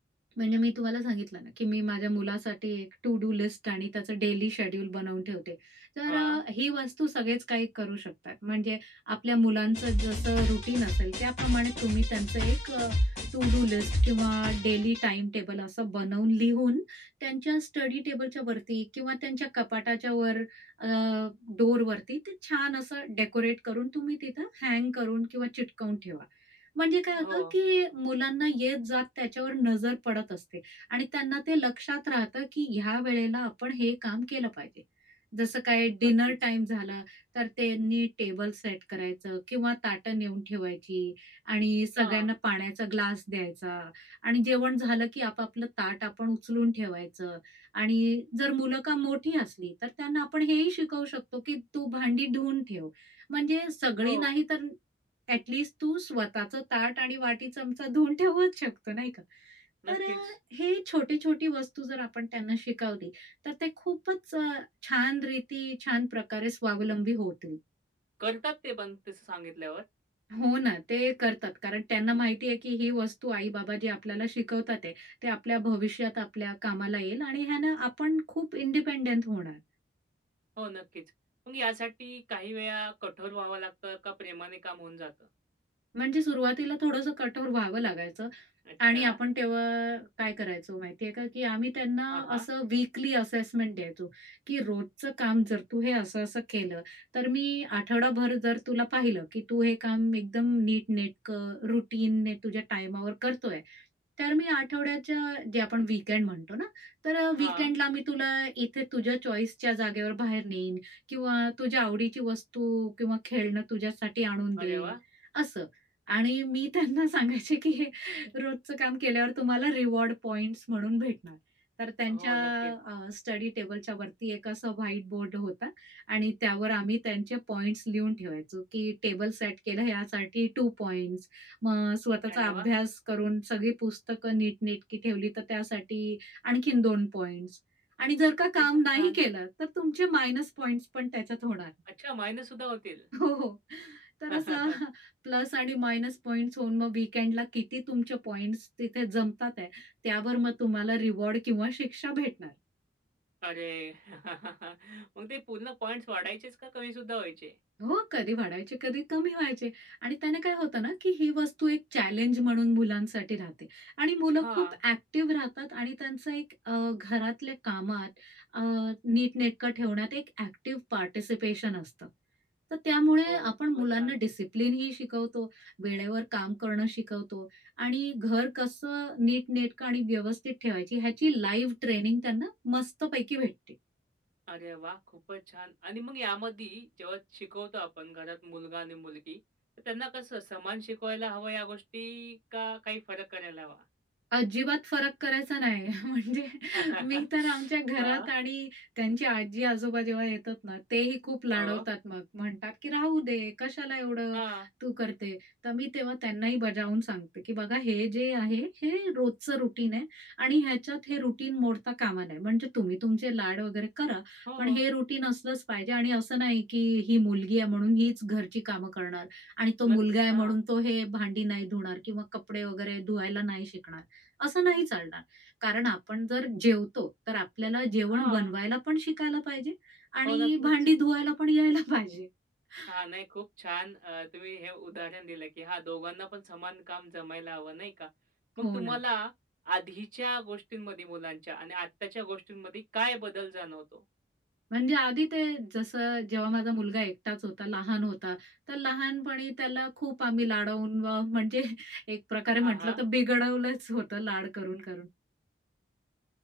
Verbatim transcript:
म्हणजे मी तुम्हाला सांगितलं ना, की मी माझ्या मुलासाठी एक टू डू लिस्ट आणि त्याचं डेली शेड्यूल बनवून ठेवते. तर अ, वाह! ही वस्तू सगळेच काही करू शकतात. म्हणजे आपल्या मुलांचं जसं रुटीन असेल त्याप्रमाणे तुम्ही त्यांचं एक टू डू लिस्ट किंवा डेली टाईम टेबल असं बनवून लिहून त्यांच्या स्टडी टेबलच्या वरती किंवा त्यांच्या कपाटाच्या वर अ, डोरवरती ते छान असं डेकोरेट करून तुम्ही तिथं हँग करून किंवा चिटकवून ठेवा. म्हणजे काय हो. होतं, की मुलांना येत-जात त्याच्यावर नजर पडत असते आणि त्यांना ते लक्षात राहतं, की ह्या वेळेला आपण हे काम केलं पाहिजे. जसं काय डिनर नक्कीच. टाईम झाला, तर त्यांनी टेबल सेट करायचं किंवा ताटं नेऊन ठेवायची आणि हां. सगळ्यांना पाण्याचा ग्लास द्यायचा आणि जेवण झालं, की आपापलं ताट आपण उचलून ठेवायचं आणि जर मुलं का मोठी असली, तर त्यांना आपण हेही शिकवू शकतो, की तू भांडी धुवून ठेव. म्हणजे सगळी हो. नाही तर ॲट लीस्ट तू स्वतःचं ताट आणि वाटी चमचा धुवून ठेवूच शकतो, नाही का? तर अ, नक्कीच. हे छोटी-छोटी वस्तू जर आपण त्यांना शिकवली, तर ते खूपच अ, छान रीती, छान प्रकारे स्वावलंबी होतील. करतात ते पण तसं सांगितल्यावर? हो ना, ते करतात. कारण त्यांना माहिती आहे, की ही वस्तू आई-बाबा जे आपल्याला शिकवतात आहे, ते आपल्या भविष्यात आपल्या कामाला येईल आणि ह्यानं आपण खूप इंडिपेंडंट होणार. हो, नक्कीच. मग यासाठी काही वेळा कठोर व्हावं लागतं का प्रेमाने काम होऊन जातं? म्हणजे सुरुवातीला थोडंसं कठोर व्हावं लागायचं आणि अच्छा. आपण तेव्हा काय करायचो माहितीये का, की आम्ही त्यांना हां, हां. असं वीकली असेसमेंट द्यायचो, की रोजचं काम जर तू हे असं-असं केलं, तर मी आठवडाभर जर तुला पाहिलं, की तू हे काम एकदम नीटनेटकं रुटीनने तुझ्या टाईमावर करतोय, तर मी आठवड्याच्या जे आपण वीकेंड म्हणतो ना, तर अ, हां. वीकेंडला मी तुला इथे तुझ्या चॉईसच्या जागेवर बाहेर नेईन किंवा तुझ्या आवडीची वस्तू किंवा खेळणं तुझ्यासाठी आणून अरे देईन, वाह! असं. आणि मी त्यांना सांगायचे, की हे रोजचं काम केल्यावर तुम्हाला रिवॉर्ड पॉइंट्स म्हणून भेटणार. तर हो, नक्कीच. त्यांच्या स्टडी टेबलच्या वरती एक असं व्हाईट बोर्ड होता आणि त्यावर आम्ही त्यांचे पॉइंट्स लिहून ठेवायचो, की टेबल सेट केलं ह्यासाठी दोन पॉइंट्स. मग स्वतःचा अरे वाह! अभ्यास करून सगळी पुस्तकं नीटनेटकी ठेवली तर त्यासाठी आणखीन दोन पॉइंट्स. आणि जर का काम खूपच नाही छान. केलं, तर तुमचे मायनस पॉइंट्स पण त्याच्यात होणार. अच्छा, मायनस सुद्धा होतील. हो, हो. तर असं प्लस आणि मायनस पॉइंट्स होऊन मग वीकेंडला किती तुमचे पॉइंट्स तिथे जमतात आहे, त्यावर मग तुम्हाला रिवॉर्ड किंवा शिक्षा भेटणार. अरे! मग ते पूर्ण पॉइंट्स वाढायचेच का कमी सुद्धा व्हायचे? हो, कधी वाढायचे, कधी कमी व्हायचे आणि त्याने काय होतं ना, की ही वस्तू एक चॅलेंज म्हणून मुलांसाठी राहते आणि मुलं खूप हां. ॲक्टिव्ह राहतात आणि त्यांचं एक अ, घरातल्या कामात अ, नीटनेटकं ठेवण्यात एक ॲक्टिव्ह पार्टिसिपेशन असतं. तर त्यामुळे हो, आपण खूपच मुलांना छान. डिसिप्लिनही शिकवतो, वेळेवर काम करणं शिकवतो आणि घर कसं नीटनेटकं आणि व्यवस्थित ठेवायची ह्याची लाईव्ह ट्रेनिंग त्यांना मस्तपैकी भेटते. अरे वाह! खूपच छान. आणि मग यामध्ये जेव्हा शिकवतो आपण घरात मुलगा आणि मुलगी, तर त्यांना कसं समान शिकवायला हवं या गोष्टी का काही फरक करायला हवा? अजिबात फरक करायचा नाही. म्हणजे मी तर आमच्या घरात हां. आणि त्यांची आजी-आजोबा जेव्हा येतात ना, तेही खूप हो. लाडवतात मग. म्हणतात, की "राहू दे, कशाला एवढं हां. तू करते?" तर मी तेव्हा त्यांनाही बजावून सांगते, की "बघा हे जे आहे, हे रोजचं रुटीन आहे आणि ह्याच्यात हे रुटीन मोडता कामा नये. म्हणजे तुम्ही तुमचे लाड वगैरे करा, पण हो. हे रुटीन असलंच पाहिजे आणि असं नाही, की ही मुलगी आहे म्हणून हीच घरची कामं करणार आणि तो मुलगा नक्कीच. आहे हां. म्हणून तो हे भांडी नाही धुणार किंवा कपडे वगैरे धुवायला नाही शिकणार." असं नाही चालणार. कारण आपण जर जेवतो, तर आपल्याला जेवण हां. बनवायला पण शिकायला पाहिजे हो, आणि नक्कीच. भांडी धुवायला पण यायला पाहिजे. हां, नाही खूप छान अ, तुम्ही हे उदाहरण दिलं, की हां, दोघांना पण समान काम जमायला हवं, नाही का? मग हो ना. तुम्हाला आधीच्या गोष्टींमध्ये मुलांच्या आणि आत्ताच्या गोष्टींमध्ये काय बदल जाणवतो? म्हणजे आधी ते जसं जेव्हा माझा मुलगा एकटाच होता, लहान होता, तर लहानपणी त्याला खूप आम्ही लाडवून व म्हणजे एक प्रकारे हां, म्हटलं हां. तर बिघडवलंच होतं लाड करून-करून.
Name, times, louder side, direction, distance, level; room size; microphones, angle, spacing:
voice 1, 0.4-12.9 13.3-26.3 26.8-34.7 35.3-54.7 55.3-59.6 59.9-67.6 70.3-79.6 85.9-88.4 88.8-103.8 104.2-114.9 115.3-115.7 116.1-121.4 121.8-137.5 138.0-141.7 143.1-144.9 145.2-152.5 157.8-172.1 172.7-177.5 177.8-183.5 194.3-232.3 232.7-233.0 238.6-238.9 244.7-255.1, right 1 dB, 75° right, 0.6 m, -30 dB
voice 2, 6.0-6.4 27.2-27.5 36.0-36.1 42.0-42.3 54.0-54.3 59.8-60.4 68.2-69.8 80.6-81.0 81.5-85.1 88.6-89.2 92.1-92.5 107.4-107.7 114.6-115.0 122.1-122.7 132.3-132.7 138.9-139.2 142.0-143.1 144.3-144.8 153.4-157.5 164.4-164.8 173.3-173.5 173.7-174.1 184.5-185.0 185.3-189.4 189.9-193.8 196.7-197.7 198.0-198.3 201.5-201.8 204.3-204.7 214.5-214.8 219.8-220.6 228.1-228.5 230.2-230.7 232.9-238.1 238.6-239.3 239.7-244.0 252.6-253.0, right 3 dB, 45° right, 0.8 m, -38 dB
sound 1, 9.7-15.1, equal, 40° left, 1.2 m, -30 dB
2.5 x 2.1 x 2.3 m
head